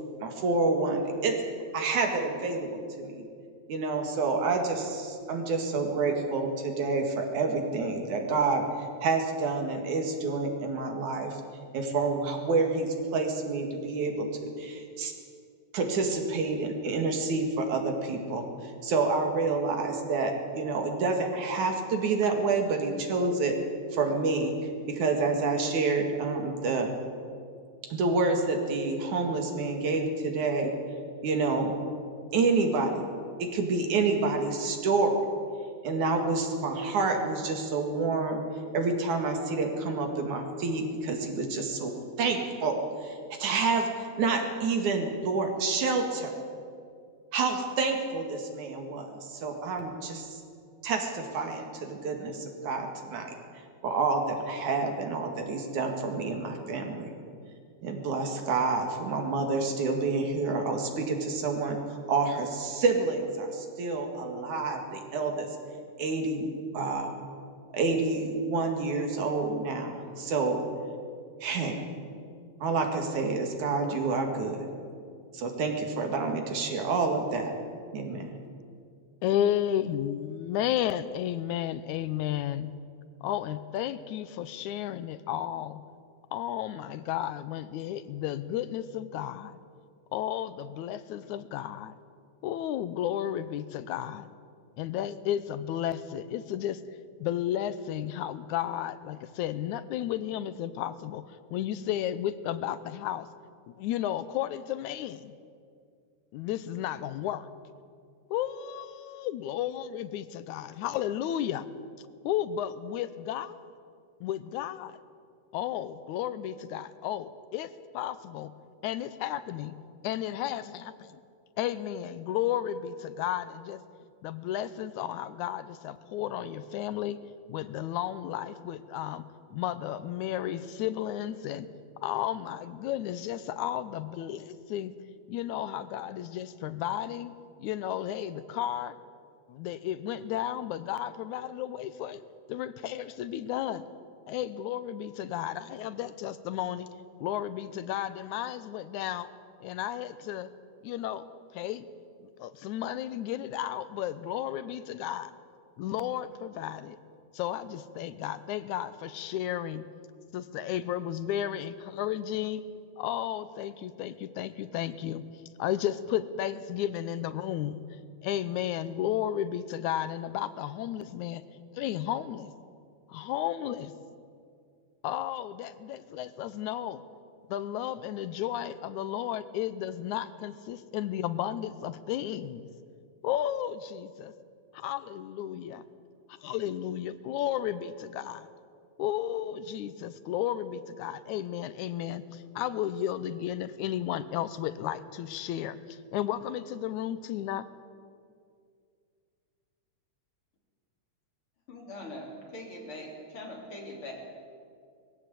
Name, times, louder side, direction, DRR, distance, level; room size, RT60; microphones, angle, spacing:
voice 1, 0.2-1.4 1.7-3.2 3.7-8.6 9.0-11.4 11.7-15.1 15.7-23.6 23.9-24.5 24.9-26.9 27.8-30.7 31.2-31.8 32.3-33.0 33.4-35.2 35.8-38.4 38.7-41.9 42.2-46.4 47.3-50.4 50.8-53.3 53.8-57.1 57.8-61.8 62.1-65.5 66.0-67.2 67.7-70.6 71.4-71.8 72.6-74.7 75.3-77.5 77.9-78.3, right 3 dB, 90° right, 3 dB, 3.6 m, -28 dB
voice 2, 79.2-82.7 83.2-85.8 86.3-89.6 90.1-91.9 92.4-94.3 94.8-96.8 97.2-101.2 101.5-103.3 103.8-105.3 106.3-107.5 108.3-111.6 112.2-113.5 114.2-115.0 115.5-117.7 117.9-118.5 118.8-119.7 120.0-121.1 121.6-123.8 124.2-127.2 127.5-129.2 129.5-131.7 132.0-134.9 135.3-137.3 137.6-138.9 139.5-142.2 142.5-143.8 144.3-146.9 147.2-149.3 149.6-150.5 150.8-151.2 151.6-151.8 152.4-155.3 155.8-157.0 157.4-159.8 160.3-162.6 163.0-165.2 165.6-167.8 168.2-171.4 171.8-172.5 173.1-173.9 175.0-177.0 177.5-182.7 183.2-184.3 184.8-185.8 186.4-188.5 189.0-192.2 192.6-195.8 196.1-197.7, left 11 dB, 90° left, 14 dB, 2.2 m, -33 dB
voice 3, 201.7-204.1, left 1 dB, 45° left, -1 dB, 4.1 m, -42 dB
20.5 x 15.5 x 8.3 m, 2.3 s
omnidirectional pair, 3.3 m